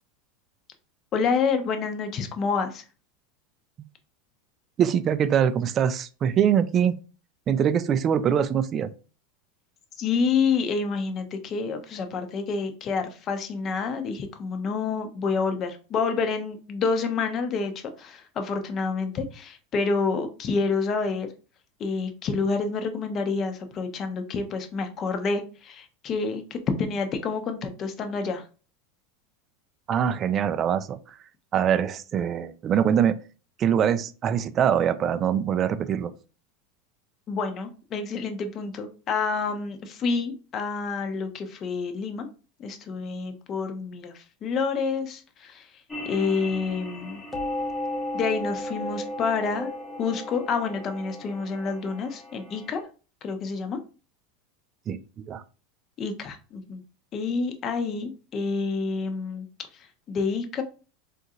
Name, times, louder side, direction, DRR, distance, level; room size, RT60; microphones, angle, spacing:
voice 1, 1.1-2.8 10.0-21.3 21.8-28.5 37.3-42.3 42.6-47.2 48.1-49.7 50.0-52.8 53.2-53.8 56.0-56.8 57.1-59.5 59.7-60.6, left 4 dB, 35° left, 7 dB, 0.6 m, -28 dB
voice 2, 4.8-6.9 7.5-8.9 29.9-31.2 31.5-33.2 33.6-36.1 54.9-55.4, right 8 dB, 30° right, 13 dB, 0.3 m, -23 dB
sound 1, 45.9-52.8, left 1 dB, 10° left, 0.9 m, -35 dB
3.8 x 2.4 x 2.7 m, 0.35 s
supercardioid pair, 135°, 0 cm